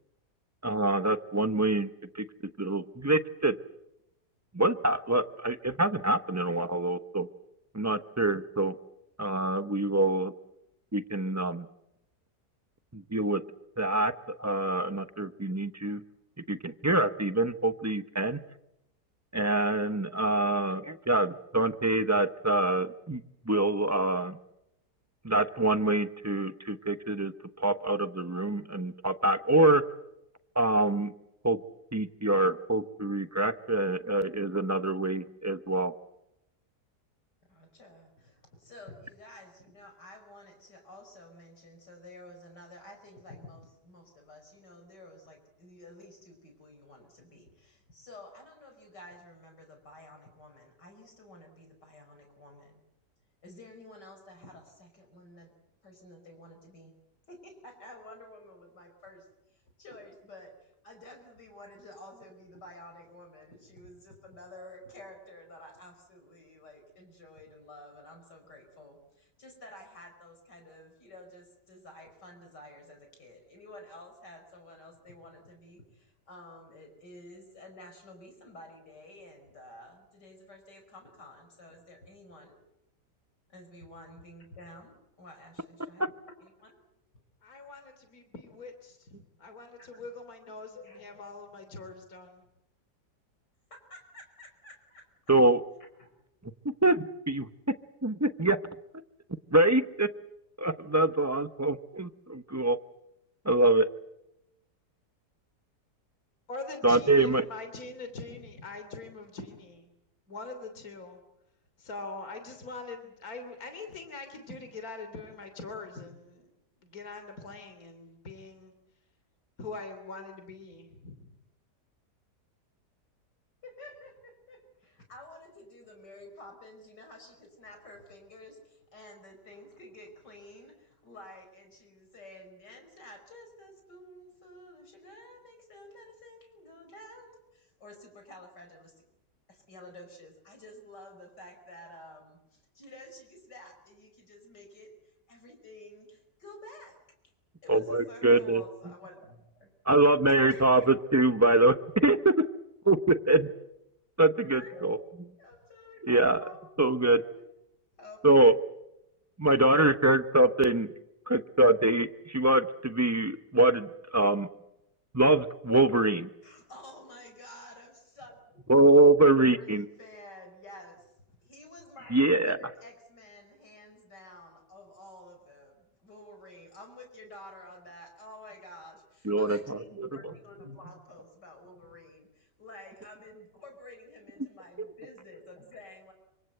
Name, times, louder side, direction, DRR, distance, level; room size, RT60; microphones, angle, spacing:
voice 1, 0.6-1.9 2.1-2.3 2.6-3.5 4.5-7.3 7.7-8.7 9.2-10.3 10.9-11.7 12.9-13.4 13.8-14.1 14.4-16.0 16.5-18.4 19.3-23.2 23.5-24.4 25.2-27.3 27.6-29.8 30.6-31.1 31.4-31.6 31.9-35.9 86.0-86.1 95.3-95.6 96.8-97.5 98.0-98.6 99.5-100.1 100.6-102.8 103.4-103.9 106.8-107.4 147.7-148.6 149.9-152.4 152.8-153.5 154.2-155.0 156.0-156.4 156.8-157.2 158.2-158.5 159.4-160.9 161.3-164.5 165.1-166.3 168.7-169.8 172.1-172.6 179.2-180.1, right 2 dB, 15° right, 10 dB, 0.7 m, -24 dB
voice 2, 37.5-52.8 53.4-55.5 55.8-56.9 57.3-82.6 83.5-86.2 86.4-86.8 89.8-90.1 90.7-91.2 91.7-91.9 93.7-95.1 96.0-96.1 123.6-139.0 139.5-147.0 147.6-149.7 150.3-150.9 154.3-157.4 158.0-158.2 166.4-168.8 169.2-186.1, left 1 dB, 85° left, 5 dB, 5.8 m, -51 dB
voice 3, 87.4-89.1 89.4-92.4 106.5-109.9 110.3-111.2 111.8-116.5 116.8-118.7 119.6-121.3, left 3 dB, 60° left, 7 dB, 3.6 m, -43 dB
27.0 x 26.0 x 8.0 m, 0.86 s
omnidirectional pair, 1.8 m